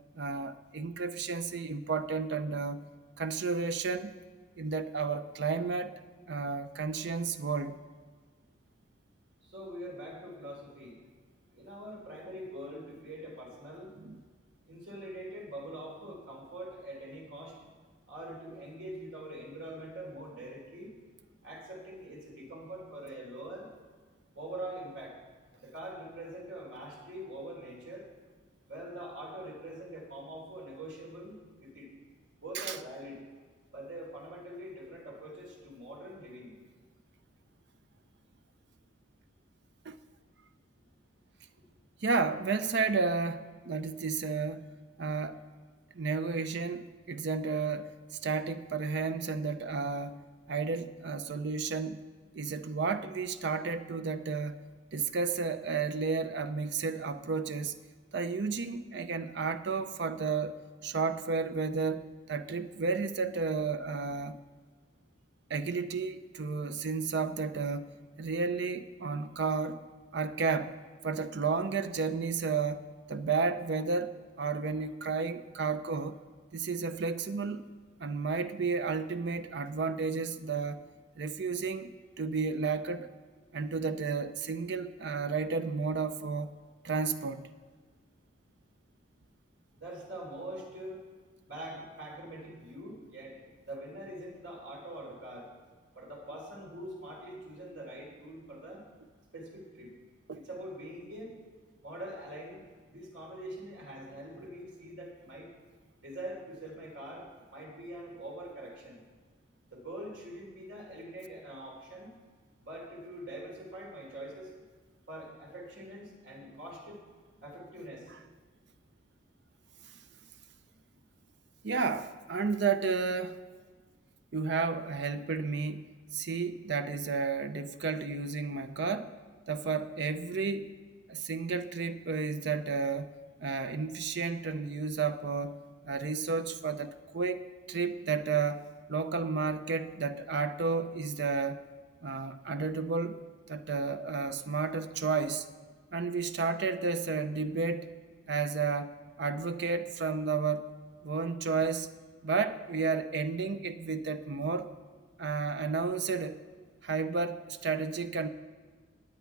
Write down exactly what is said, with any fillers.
uh, inefficiency important and uh, consideration in that our climate uh, conscious world. So we are back to philosophy. In our primary world, we create a personal, insulated bubble of uh, comfort at any cost, or to engage with our environmental more directly, accepting its discomfort for a lower overall impact. The car represents a mastery over nature, while the auto represents a form of uh, negotiable with it. Both are valid, but they are fundamentally different approaches to modern living. Yeah, well said. Uh, that is this uh, uh, negotiation. It's not uh, static, perhaps, and that uh, ideal uh, solution is that what we started to that uh, discuss uh, earlier. Uh, mixed approaches. The using again auto for the software, whether the trip, where is that uh, uh, agility to sense of that uh, really on car or cab for that longer journeys, uh, the bad weather or when you crying cargo. This is a flexible and might be ultimate advantages the refusing to be lacked and to that uh, single uh, rider mode of uh, transport. That's the most uh, bag- pragmatic view, yet the winner isn't the auto or the car, but the person who smartly chooses the right tool for the specific trip. It's about being a model aligned. This conversation has helped me see that my desire to sell my car might be an overcorrection. The goal shouldn't be the eliminate an option, but to diversify my choices for effectiveness and cost effectiveness. Yeah, and that uh, you have helped me see that is uh, difficult using my car. The for every single trip is that uh, uh, efficient and use of uh, uh, research for that quick trip that uh, local market that auto is the uh, adaptable that uh, uh, smarter choice. And we started this uh, debate as a advocate from our own choice, but we are ending it with that more uh, announced hyper strategic and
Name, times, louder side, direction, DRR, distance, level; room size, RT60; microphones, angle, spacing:
voice 1, 0.1-2.8 3.2-4.1 4.6-6.0 6.3-7.8 14.0-14.2 32.5-32.8 39.9-40.0 42.0-44.7 45.0-45.4 45.9-47.9 48.2-50.2 50.5-52.0 52.3-54.6 54.9-57.8 58.1-60.6 60.8-64.4 65.5-69.8 70.1-70.7 71.0-72.8 73.1-76.2 76.5-77.6 78.0-80.9 81.2-81.9 82.2-83.1 83.5-86.5 86.8-87.5 100.3-100.4 121.6-123.4 124.3-129.1 129.5-130.7 131.1-133.1 133.4-135.6 135.8-138.6 138.9-141.6 142.0-143.2 143.5-145.5 145.9-147.9 148.3-150.7 151.0-151.9 152.2-154.7 155.2-156.4 156.8-158.3, right 4 dB, 65° right, 11 dB, 0.5 m, -32 dB
voice 2, 9.4-11.0 11.5-13.9 14.7-17.5 18.1-20.9 21.4-23.7 24.3-25.2 25.6-28.1 28.7-31.9 32.4-33.2 33.7-36.6 89.7-91.0 91.5-95.5 95.9-98.9 99.3-100.0 100.3-101.3 101.8-105.5 106.0-109.0 109.7-112.1 112.6-114.5 115.1-117.0 117.4-118.2, right 1 dB, 80° right, -1 dB, 3.8 m, -44 dB
17.0 x 9.3 x 4.8 m, 1.5 s
head